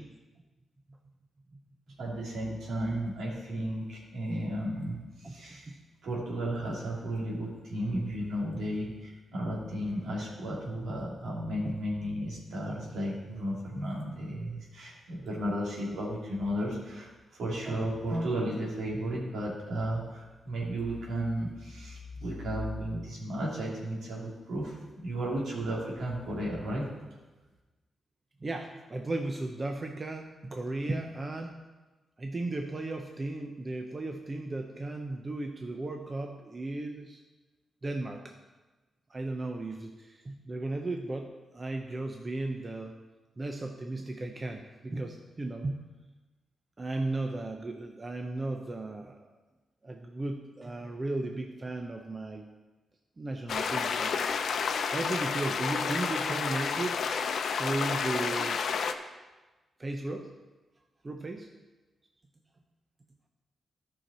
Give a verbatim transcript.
At the same time, I think um, Portugal has a really good team. If you know, they are a team, a squad who have, have many, many stars like Bruno Fernandes, Bernardo Silva, between others. For sure, Portugal is the favorite, but uh, maybe we can we can win this match. I think it's a good proof. You are with South Africa and Korea, right? Yeah, I played with South Africa, Korea, and I think the playoff team, the playoff team that can do it to the World Cup is Denmark. I don't know if they're gonna do it, but I just being the less optimistic I can because you know I'm not a good, I'm not a, a good, uh, really big fan of my national team. So I think if you do you think they can make it through the phase group, group phase?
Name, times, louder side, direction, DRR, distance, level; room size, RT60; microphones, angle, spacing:
voice 1, 2.0-5.7 6.0-17.1 17.4-26.8, right 1 dB, 75° right, -4 dB, 2.9 m, -34 dB
voice 2, 28.4-31.6 32.2-37.2 37.8-38.3 39.1-42.9 43.4-45.8 46.8-49.3 49.8-52.5 53.2-54.2 54.9-57.1 57.6-58.6 59.8-60.3 61.0-61.5, right 2 dB, 35° right, 3 dB, 0.8 m, -35 dB
sound 1, 53.5-58.9, left 6 dB, 70° left, 0.6 m, -30 dB
13.0 x 5.8 x 4.3 m, 1.2 s
cardioid pair, 60°, 0 cm